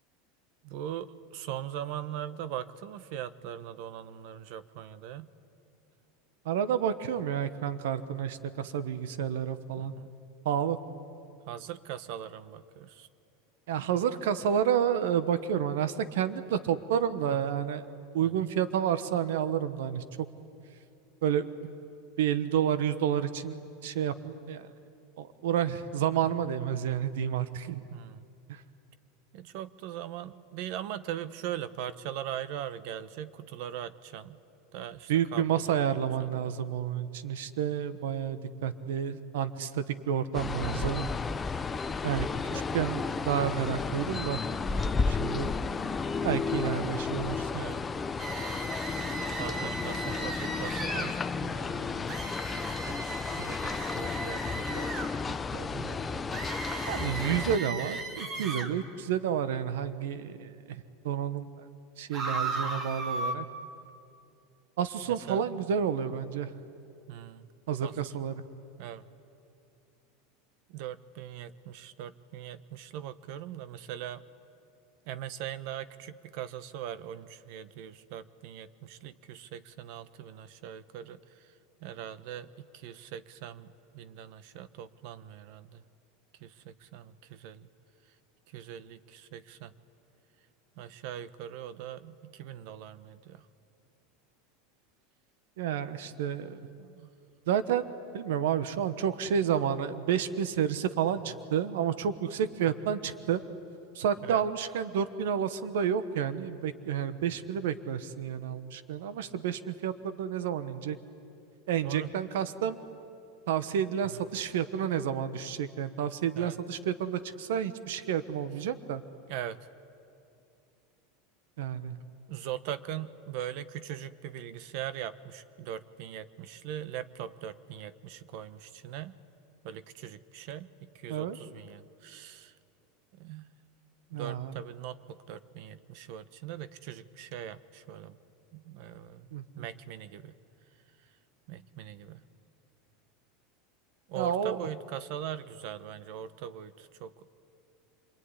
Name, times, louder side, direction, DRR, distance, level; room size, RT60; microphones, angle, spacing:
voice 1, 0.6-5.3 9.8-10.1 11.5-13.1 18.2-18.3 26.2-26.3 27.9-28.2 29.3-34.4 34.7-36.0 42.4-42.9 44.7-45.0 47.5-47.8 49.4-52.4 52.8-56.4 58.4-58.7 65.3-65.6 67.1-67.5 67.8-68.0 68.8-69.0 70.7-74.2 75.1-81.5 81.8-85.8 86.4-87.7 88.5-89.7 90.8-93.5 96.8-97.1 104.2-104.4 111.8-112.1 114.1-114.2 116.4-116.6 119.3-119.6 122.3-129.2 129.6-132.5 133.1-133.5 134.1-138.2 138.5-139.3 139.6-140.3 141.5-142.2 144.1-147.3, right 10 dB, 65° right, 14 dB, 1.1 m, -41 dB
voice 2, 6.4-9.9 10.4-10.8 13.7-17.8 18.1-20.0 21.2-21.5 22.2-23.6 23.8-24.7 25.2-27.9 28.5-28.6 35.1-41.1 42.0-42.3 42.5-44.5 45.1-45.5 46.2-47.6 56.9-61.6 62.0-63.5 64.8-66.5 67.7-68.3 95.6-96.7 97.5-97.9 98.1-103.4 103.9-111.0 111.7-112.8 113.5-119.0 121.6-122.0 131.1-131.4 134.1-134.6 139.3-139.7 144.1-144.6, right 9 dB, 80° right, 12 dB, 1.2 m, -30 dB
sound 1, 40.3-57.6, left 4 dB, 20° left, 0.7 m, -33 dB
sound 2, 48.2-51.1 52.1-55.1 56.3-58.7 62.1-63.3, right 3 dB, 35° right, 2.5 m, -36 dB
26.5 x 22.5 x 9.8 m, 2.6 s
supercardioid pair, 120°, 0 cm